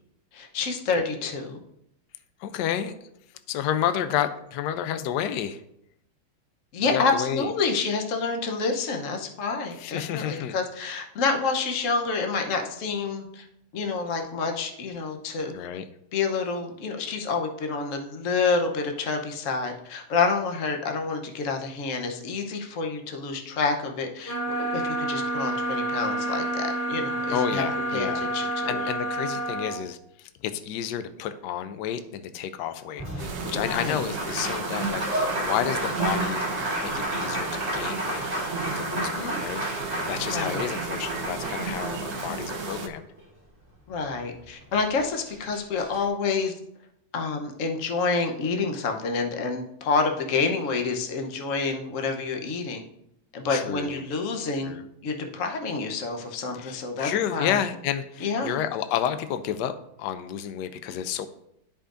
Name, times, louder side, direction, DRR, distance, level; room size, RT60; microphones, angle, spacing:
voice 1, 0.3-1.6 6.7-13.5 13.7-15.5 16.1-27.6 27.9-28.9 33.5-34.0 38.9-39.4 40.3-40.7 43.9-46.5 47.1-52.8 53.3-54.7 55.0-57.6 58.2-58.6, left 4 dB, 55° left, 3 dB, 0.9 m, -28 dB
voice 2, 2.4-2.9 3.5-5.6 6.9-7.5 9.8-10.6 15.5-15.8 27.3-36.4 36.8-39.6 40.0-43.1 53.5-54.0 54.6-54.8 56.5-61.3, left 10 dB, 80° left, 10 dB, 0.9 m, -30 dB
sound 1, 24.2-29.8, right 1 dB, 35° left, 1.4 m, -29 dB
Applause, 33.0-43.2 44.6-44.7 45.0-46.0, right 1 dB, 10° right, 1.6 m, -32 dB
sound 2, 33.2-42.9, right 5 dB, 60° right, 1.1 m, -34 dB
11.0 x 5.0 x 2.5 m, 0.77 s
omnidirectional pair, 2.4 m